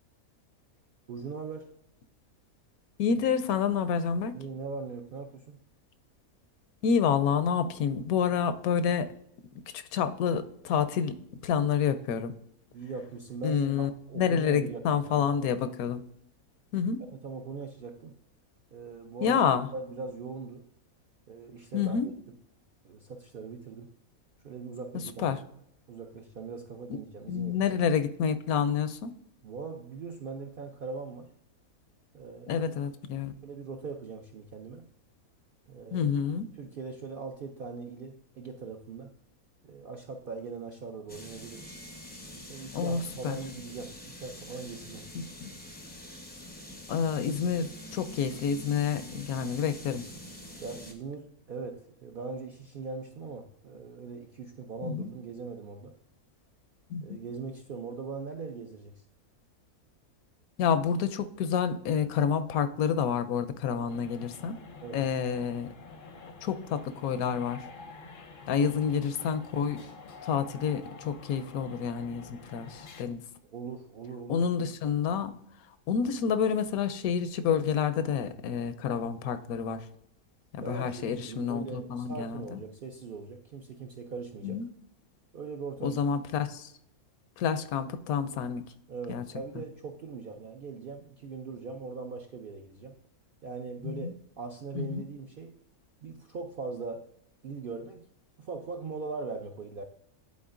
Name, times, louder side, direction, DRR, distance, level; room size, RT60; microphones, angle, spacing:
voice 1, 1.1-1.7 4.3-5.6 12.7-15.3 17.1-18.1 18.7-19.4 19.7-20.6 21.3-22.2 22.8-23.9 24.4-25.3 25.9-27.7 29.4-31.3 32.1-32.6 33.4-34.9 35.7-36.1 36.5-39.1 39.6-41.7 42.3-45.0 50.6-55.9 57.0-59.0 63.7-63.9 64.8-65.0 68.5-68.7 73.5-74.5 80.6-84.6 85.3-86.0 88.9-92.9 93.4-95.5 96.0-97.0 97.4-98.1 98.4-99.8, right 4 dB, 65° right, 2 dB, 0.5 m, -40 dB
voice 2, 3.0-4.3 6.8-9.1 9.7-11.1 11.4-12.3 13.4-13.9 14.2-16.0 16.7-17.0 19.2-19.7 21.7-22.1 25.2-25.4 27.3-29.1 32.5-33.3 35.9-36.5 42.7-43.4 45.4-45.5 46.9-50.0 54.8-55.1 56.9-57.0 60.6-64.6 64.9-65.7 66.4-67.6 68.5-69.8 70.2-73.2 74.3-75.3 75.9-79.8 80.5-82.6 84.4-84.7 85.8-86.7 87.4-88.6 89.1-89.2 93.8-94.1 94.7-95.0, left 7 dB, 75° left, 11 dB, 1.0 m, -28 dB
sound 1, 41.1-50.9, left 1 dB, 10° left, 0.5 m, -46 dB
sound 2, 63.9-73.0, left 4 dB, 55° left, 0.6 m, -48 dB
10.5 x 4.2 x 2.5 m, 0.75 s
omnidirectional pair, 1.5 m